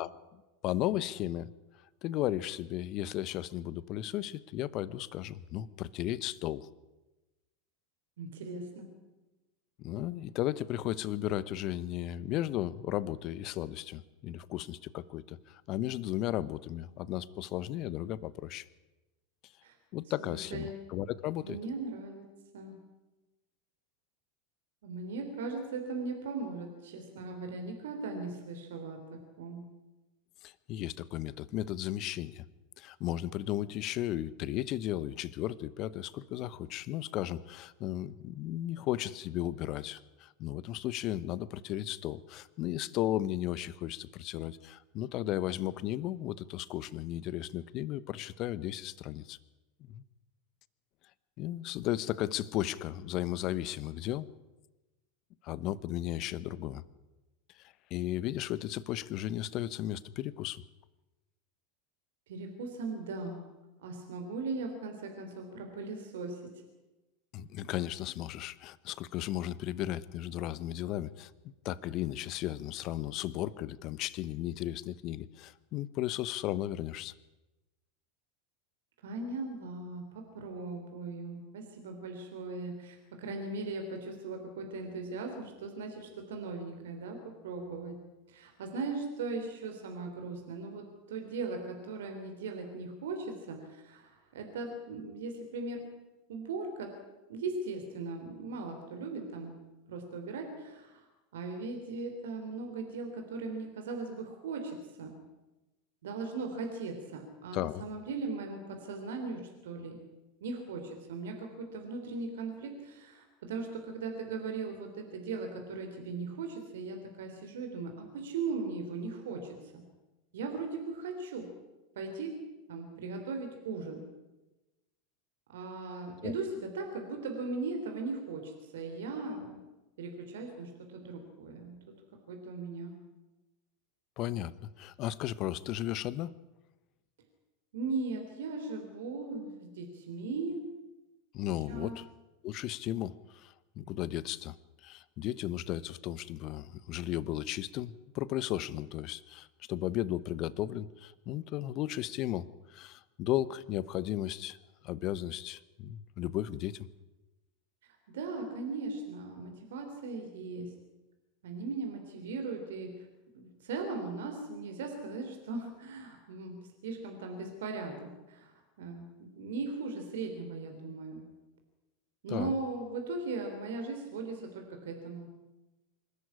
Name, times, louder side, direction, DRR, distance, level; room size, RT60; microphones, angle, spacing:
voice 1, 0.0-1.5 2.0-6.7 9.8-18.7 19.9-21.6 30.4-32.4 32.8-49.4 49.8-50.0 51.4-54.3 55.4-56.8 57.9-60.6 67.3-71.3 71.6-77.1 107.5-107.8 126.2-126.3 134.2-136.3 141.3-142.0 142.4-144.6 144.8-154.6 154.8-156.9 172.3-172.5, left 13 dB, 45° left, 18 dB, 1.0 m, -35 dB
voice 2, 8.2-8.9 19.6-19.7 20.2-20.7 21.4-22.2 22.5-22.7 24.8-29.0 29.4-29.7 62.3-63.4 63.8-66.4 79.0-87.9 88.3-95.8 96.3-96.9 97.3-99.6 99.9-101.0 101.3-105.1 106.0-110.0 110.4-119.8 120.3-121.4 121.9-122.3 122.7-124.0 125.5-129.6 130.0-131.7 132.3-132.9 137.7-140.6 141.7-141.9 157.8-160.7 161.4-162.9 163.3-166.6 166.8-171.2 172.2-175.3, right 3 dB, 70° right, 4 dB, 3.5 m, -38 dB
25.5 x 14.0 x 9.9 m, 1.1 s
figure-of-eight pair, 85°, 0 cm